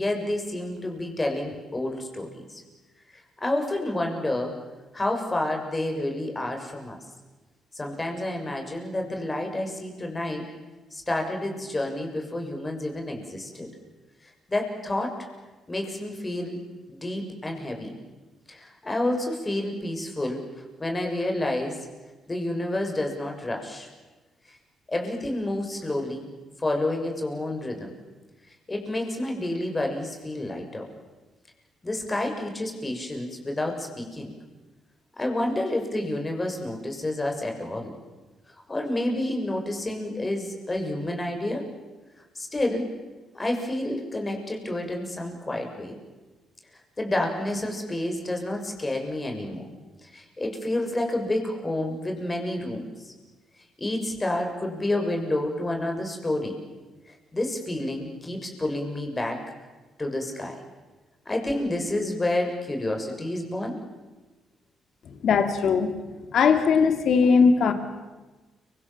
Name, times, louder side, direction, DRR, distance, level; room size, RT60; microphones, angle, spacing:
voice 1, 0.0-2.6 3.1-4.6 4.9-7.0 7.8-10.5 10.9-13.7 14.2-15.3 15.7-16.6 16.9-17.9 18.5-21.9 22.3-23.9 24.5-24.6 24.9-26.3 26.6-27.9 28.7-30.9 31.8-34.3 35.2-38.0 38.7-41.7 42.4-42.9 43.3-46.0 47.0-49.7 50.0-53.1 53.8-56.6 57.1-59.5 60.0-60.6 61.3-63.8, left 1 dB, 20° left, 3 dB, 7.1 m, -29 dB
voice 2, 65.2-65.9 66.3-67.7, left 5 dB, 65° left, 7 dB, 2.7 m, -19 dB
30.0 x 25.5 x 7.4 m, 1.2 s
cardioid pair, 90°, 0 cm